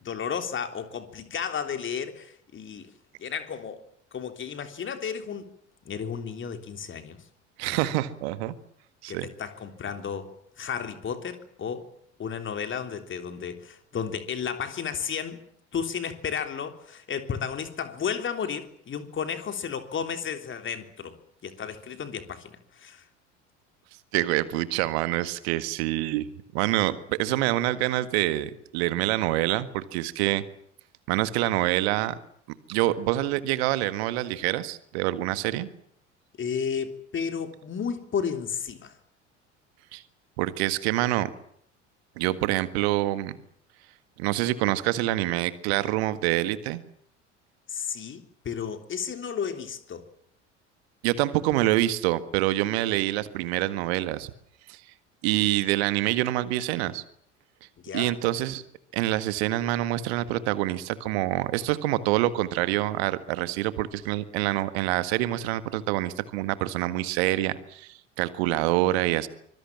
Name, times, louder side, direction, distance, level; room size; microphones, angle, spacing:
voice 1, 0.0-2.9 3.2-3.8 4.1-5.5 5.8-7.2 7.6-7.9 9.1-10.3 10.6-11.9 12.2-15.4 15.7-21.2 21.4-23.0 36.4-38.9 47.7-50.0 57.8-58.1, left 7 dB, 35° left, 3.4 m, -33 dB
voice 2, 7.6-8.5 9.0-9.3 24.1-26.3 26.5-30.4 31.1-32.2 32.7-35.7 39.9-40.0 40.4-41.3 42.2-43.3 44.2-46.8 51.0-54.3 54.7-54.8 55.2-57.0 57.9-58.6 58.9-69.3, right 15 dB, 60° right, 1.8 m, -26 dB
25.0 x 22.5 x 7.5 m
figure-of-eight pair, 65°, 36 cm